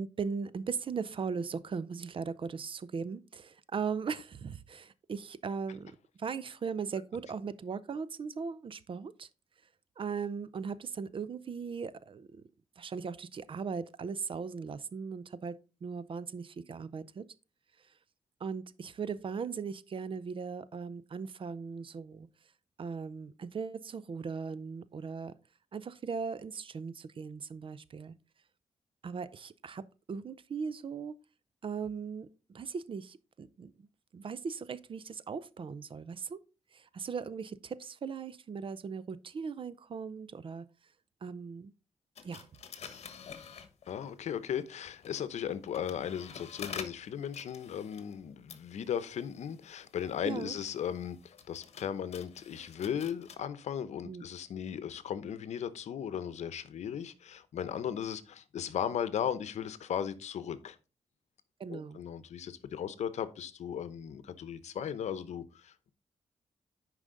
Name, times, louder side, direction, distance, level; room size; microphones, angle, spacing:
voice 1, 0.0-5.9 6.2-9.3 10.0-12.4 12.8-17.3 18.4-22.3 22.8-25.3 25.7-28.1 29.0-31.1 31.6-33.9 34.1-36.4 36.7-40.7 41.2-41.7 42.2-42.5 50.2-50.6 54.0-54.2 61.6-62.0, right 5 dB, 50° right, 0.6 m, -38 dB
sound 1, 42.2-44.2 44.9-53.4, left 7 dB, 65° left, 1.2 m, -49 dB
voice 2, 43.9-60.8 61.7-65.9, left 8 dB, 80° left, 0.8 m, -37 dB
9.9 x 5.0 x 3.8 m
cardioid pair, 95°, 12 cm